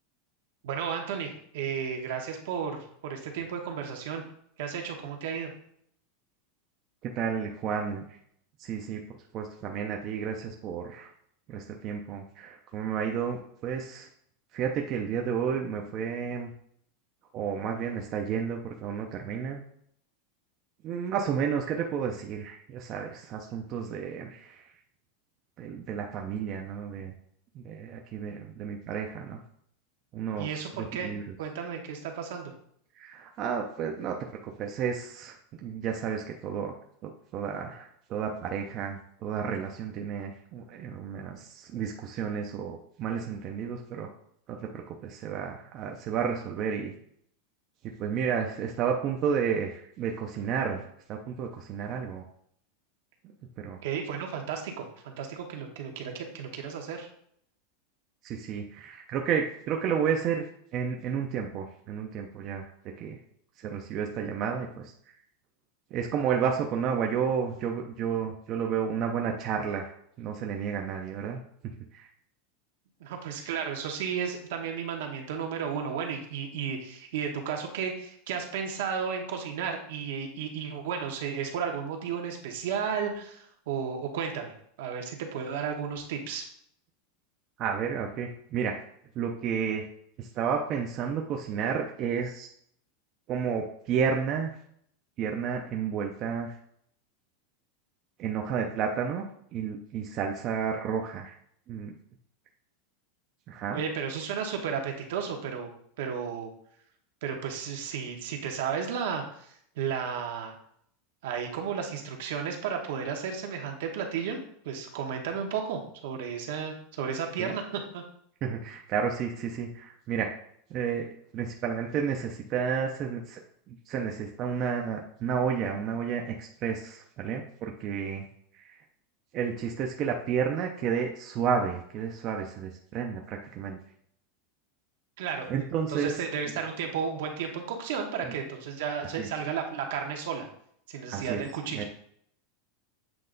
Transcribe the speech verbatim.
Bueno, Anthony, eh, gracias por, por este tiempo de conversación. ¿Qué has hecho? ¿Cómo te ha ido? ¿Qué tal, Juan? Sí, sí, por supuesto, también a ti, gracias por este tiempo. ¿Cómo me ha ido? Pues fíjate que el día de hoy me fue, o más bien me está yendo porque aún no termina. Mm, Más o menos, ¿qué te puedo decir? Ya sabes, asuntos de, de, de la familia, ¿no? De, de aquí, de, de mi pareja, ¿no? ¿Y eso Unos por qué? desequilibrios. Cuéntame qué está pasando. Ah, pues no te preocupes, es, ya sabes que todo, to- toda, toda pareja, toda relación tiene eh, unas discusiones o males entendidos, pero no te preocupes, se va a, se va a resolver y, y pues mira, es- estaba a punto de, de cocinar, estaba a punto de cocinar algo, pero Ok, bueno, fantástico, fantástico que lo, que lo quiera, que, que lo quieras hacer. sí, sí, creo que, creo que lo voy a hacer en, en un tiempo, en un tiempo ya, de que se recibió esta llamada y pues es como el vaso con agua. Yo, yo, yo, yo lo veo una buena charla. No se le niega a nadie, ¿verdad? No, pues claro, eso sí es también mi mandamiento número uno. Bueno, y, y, y, y de tu caso, ¿qué, qué has pensado en cocinar? Y, y, y, bueno, ¿se- ¿es por algún motivo en especial? O, o cuéntame, a ver si te puedo dar algunos tips. A ver, ok. Mira, lo que estaba pensando cocinar es como pierna, pierna envuelta en hoja de plátano y, y salsa roja. Mm, Oye, Ajá. pero eso suena súper apetitoso, pero, pero Pero pues si, si te sabes la, la, ahí como las instrucciones para poder hacer semejante platillo, pues coméntame un poco sobre esa, sobre esa pierna. Sí. Claro, sí, sí, sí. Mira, eh, principalmente necesitas, se, se- se necesita una, una olla, una olla express, ¿vale? Porque el chiste es que la pierna quede suave, quede suave, se desprenda prácticamente. Claro, entonces te- Entonces, debe estar un tiempo, un buen tiempo en cocción para que entonces ya así se es, salga la, la carne sola, sin así necesidad del es. cuchillo.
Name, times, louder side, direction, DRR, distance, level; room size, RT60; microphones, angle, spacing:
voice 1, 0.6-4.2 4.6-5.5 30.4-31.1 31.4-32.5 53.8-57.1 73.0-84.5 84.8-86.5 103.7-105.7 106.0-106.5 107.2-110.5 111.2-114.4 114.6-118.0 135.2-135.6 135.9-140.5 140.9-141.8, right 7 dB, 70° right, 3 dB, 1.2 m, -33 dB
voice 2, 7.0-8.1 8.6-9.0 9.3-11.1 11.5-14.1 14.5-16.5 17.3-19.6 20.8-24.6 25.6-27.1 27.5-29.4 30.1-31.2 33.0-34.2 34.4-35.3 35.6-36.7 37.0-44.1 44.5-46.9 48.0-52.2 53.6-53.8 58.2-60.5 60.7-62.7 63.0-63.2 63.6-64.9 65.9-69.9 70.2-71.4 71.9-72.1 87.6-88.8 89.2-89.8 90.2-92.5 93.3-94.5 95.2-96.6 98.2-99.2 99.5-101.3 101.7-101.9 103.5-103.8 117.4-117.5 118.4-120.3 120.7-121.1 121.3-123.4 123.7-128.3 128.5-128.8 129.3-133.8 135.5-136.2 138.2-138.3 139.2-139.3 141.1-141.4 141.7-141.8, right 7 dB, 35° right, 2 dB, 0.6 m, -31 dB
7.7 x 3.3 x 3.9 m, 0.67 s
supercardioid pair, 165°, 0 cm